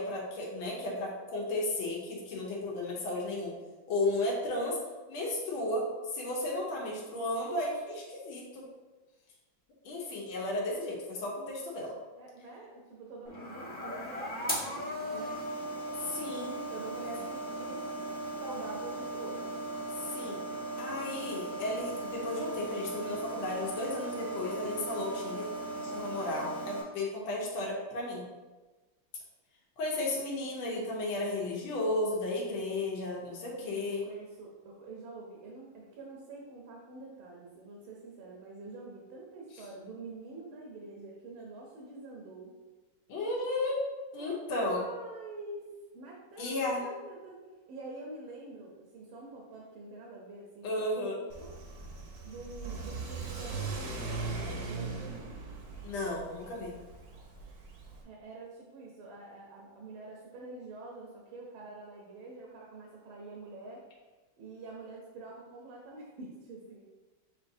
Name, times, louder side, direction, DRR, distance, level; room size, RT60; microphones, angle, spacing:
voice 1, 0.0-3.5 3.9-4.8 5.1-5.9 6.1-8.7 9.8-11.9 16.0-16.6 20.0-20.4 20.8-25.5 25.8-28.3 29.8-34.0 43.1-43.8 44.1-44.8 46.4-46.8 50.6-51.2 55.8-56.8, left 2 dB, 85° left, -3 dB, 1.6 m, -34 dB
voice 2, 12.2-15.4 16.7-17.9 18.4-19.4 33.6-42.5 44.2-45.7 45.9-50.8 51.3-51.6 52.2-55.2 58.0-63.8 64.4-66.8, right 3 dB, 80° right, -2 dB, 1.5 m, -46 dB
sound 1, 13.2-26.8, right 1 dB, 10° left, 0.6 m, -38 dB
Car / Accelerating revving vroom, 51.3-58.0, right 3 dB, 65° right, 1.0 m, -39 dB
6.5 x 2.6 x 2.6 m, 1.2 s
omnidirectional pair, 2.2 m